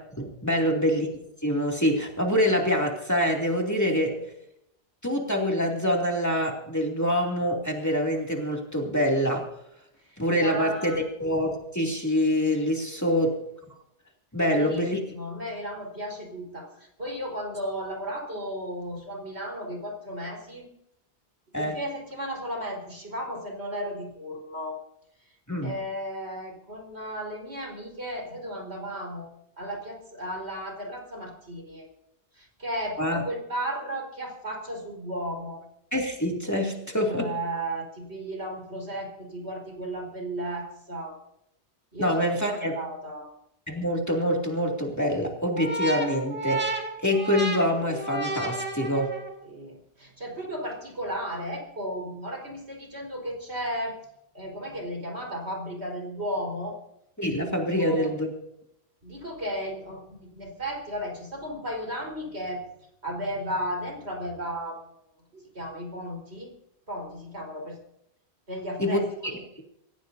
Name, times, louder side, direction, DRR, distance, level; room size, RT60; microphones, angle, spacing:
voice 1, 0.2-1.1 1.4-4.2 5.0-9.5 10.2-13.4 14.3-15.0 21.5-21.8 25.5-25.7 33.0-33.2 35.9-37.3 42.0-42.7 43.7-49.2 57.2-58.3 68.8-69.3, equal, 15° left, 0 dB, 2.7 m, -25 dB
voice 2, 10.0-11.0 13.0-13.3 14.5-14.8 15.1-20.6 21.6-24.8 25.6-29.3 29.6-31.9 32.4-35.6 37.1-41.2 41.9-42.3 42.7-43.3 49.4-54.0 54.3-56.8 57.4-57.5 57.7-58.1 59.0-62.7 63.0-64.8 65.3-66.5 66.9-67.8 68.5-69.4, equal, 80° right, 1 dB, 4.9 m, -34 dB
sound 1, 45.5-49.4, right 2 dB, 10° right, 2.2 m, -32 dB
26.0 x 15.5 x 2.7 m, 0.77 s
omnidirectional pair, 1.1 m